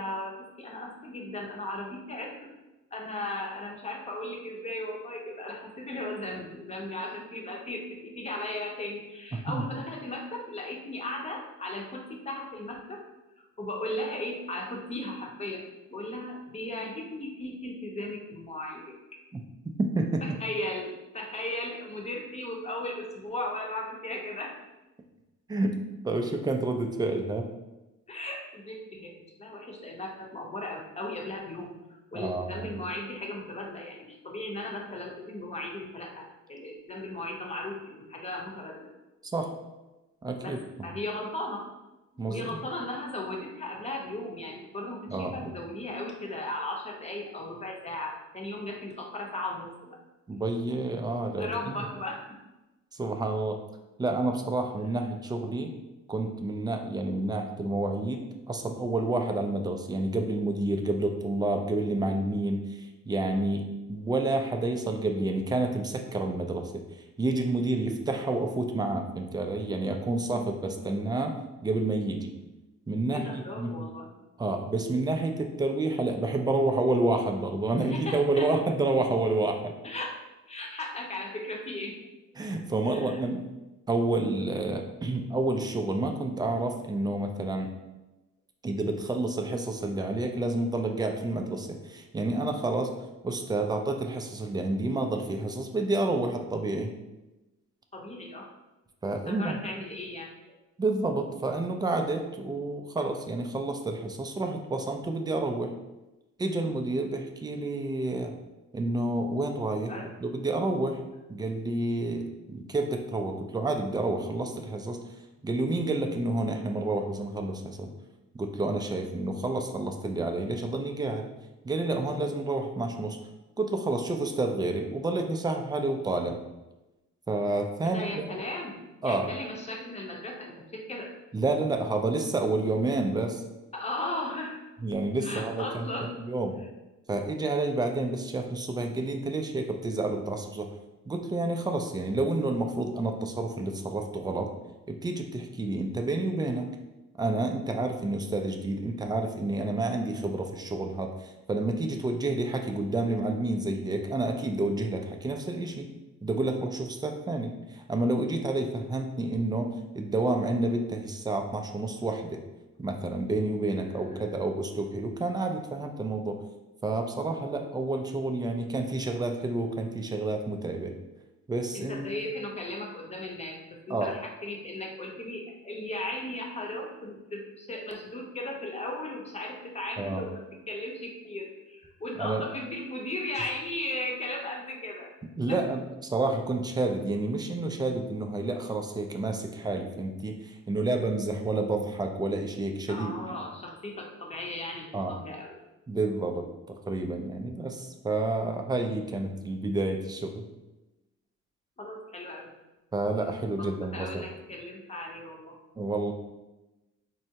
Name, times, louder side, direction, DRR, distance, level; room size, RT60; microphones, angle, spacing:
voice 1, 0.0-2.5 2.9-13.0 13.6-15.6 15.9-18.9 20.2-24.6 28.1-29.1 29.4-31.8 32.1-38.9 40.4-40.6 40.8-41.6 42.2-50.0 51.4-52.2 70.3-71.0 73.1-74.1 77.8-78.5 79.8-80.2 80.5-81.9 82.9-83.2 97.9-98.5 99.3-100.3 109.9-110.1 127.8-131.1 133.7-134.6 135.2-136.2 163.7-164.4 171.7-180.4 180.7-185.1 185.5-185.6 192.9-195.5 201.8-202.5 203.6-205.6, left 1 dB, 20° left, 0 dB, 0.7 m, -37 dB
voice 2, 9.3-9.7 19.3-20.4 25.5-27.5 32.1-32.7 39.3-39.5 40.2-40.6 42.2-42.6 45.1-45.5 50.3-51.8 52.9-53.6 54.0-55.7 56.1-72.3 72.9-73.8 74.4-79.7 82.4-83.5 83.9-87.7 88.6-92.9 93.2-97.0 99.0-99.6 100.8-105.7 106.4-108.4 108.7-109.9 110.2-111.0 111.3-115.0 115.4-117.9 118.3-121.3 121.6-123.2 123.6-126.4 127.3-128.2 129.0-129.3 131.3-133.4 134.8-136.6 137.1-140.7 141.1-144.5 144.9-146.7 147.2-155.9 156.2-162.4 162.8-166.4 166.8-170.9 171.5-172.2 173.9-174.1 180.0-180.2 182.2-182.5 185.4-193.2 194.9-195.1 195.9-200.5 202.9-204.3 205.8-206.1, right 2 dB, 15° right, 4 dB, 0.4 m, -29 dB
4.5 x 2.1 x 2.8 m, 1.0 s
cardioid pair, 90°, 30 cm